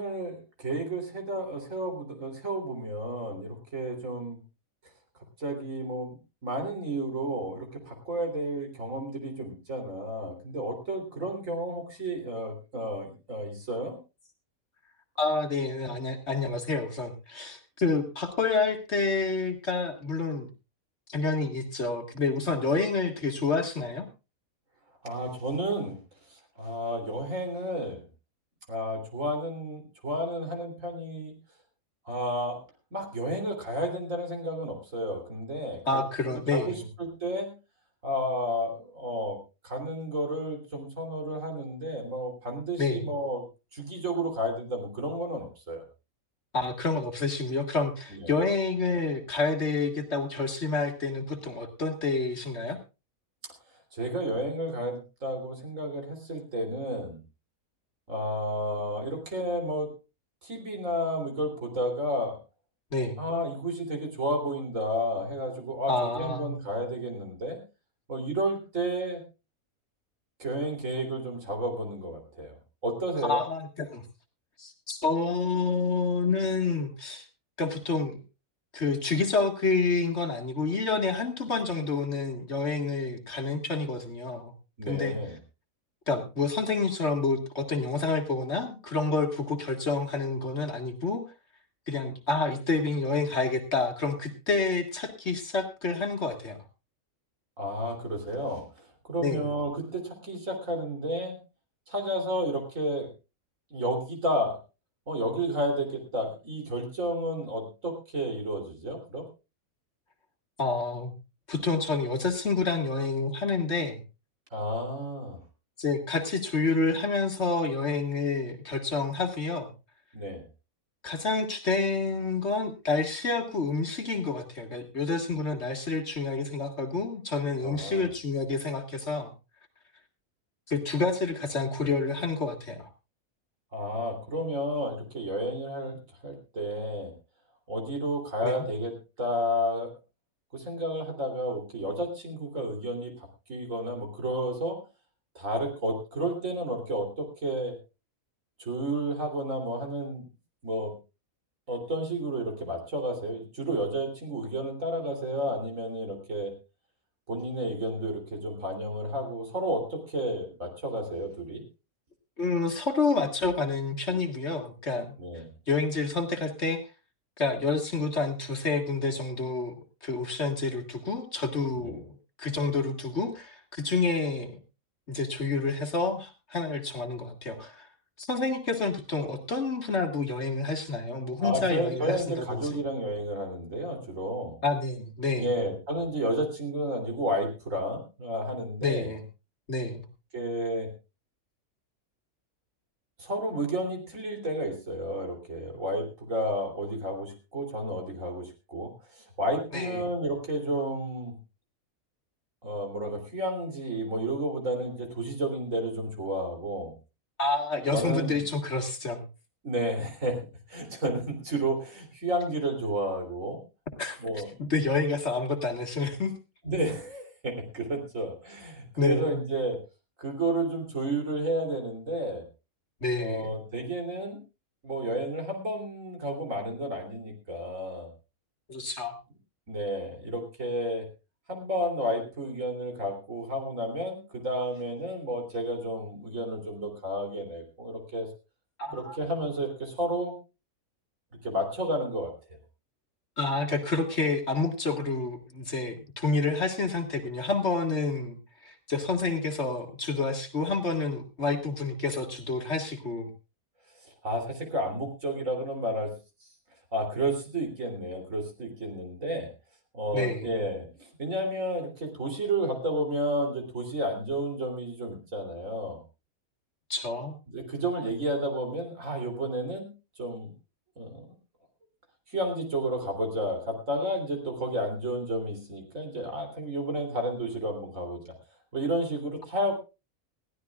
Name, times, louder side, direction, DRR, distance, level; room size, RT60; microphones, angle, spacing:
voice 1, 0.0-4.4 5.4-6.2 6.4-14.0 25.0-26.0 26.3-28.1 28.7-31.4 32.1-32.6 32.9-36.0 36.5-37.5 38.0-39.4 39.6-43.4 43.7-45.8 48.1-48.3 53.9-57.2 58.1-59.9 60.4-62.4 63.2-67.6 68.1-69.2 70.4-73.4 84.8-85.4 97.6-101.4 101.9-103.1 103.7-104.6 105.1-109.3 114.5-115.4 120.1-120.4 127.6-128.1 133.7-137.1 137.7-139.9 140.5-144.8 145.4-147.8 148.6-150.3 150.6-150.9 151.7-156.6 157.3-161.6 165.2-165.5 171.8-172.0 181.4-184.6 185.3-189.1 190.3-190.9 193.2-201.4 202.6-206.9 207.9-208.4 209.6-213.6 214.2-214.5 216.6-219.8 220.2-222.4 223.2-224.4 224.8-228.1 229.7-231.1 231.5-238.3 238.9-240.4 241.4-242.3 254.0-256.2 256.9-259.5 259.9-266.0 267.5-270.5 271.0-271.3 272.3-278.2 278.7-279.7, right 1 dB, 65° right, 4 dB, 3.7 m, -31 dB
voice 2, 15.2-20.5 21.1-24.1 35.9-36.8 42.8-43.1 46.5-52.8 62.9-63.2 65.9-66.6 73.2-74.0 74.6-77.3 77.6-78.2 78.7-84.5 84.9-85.2 86.1-91.2 91.9-96.6 99.2-99.5 110.6-111.1 111.5-114.0 115.8-119.7 121.0-129.3 130.7-132.9 138.4-138.6 162.4-165.2 165.7-166.8 167.4-169.8 170.0-174.6 175.1-177.9 178.2-182.9 184.6-185.5 188.8-189.2 189.7-190.0 199.7-200.1 207.4-209.3 214.0-214.2 214.6-216.4 219.0-219.4 223.0-223.5 228.7-229.1 238.8-239.2 243.4-248.4 248.6-253.3 260.1-260.5 266.9-267.3, left 3 dB, 50° left, 3 dB, 2.1 m, -29 dB
21.0 x 15.0 x 2.4 m, 0.29 s
omnidirectional pair, 1.5 m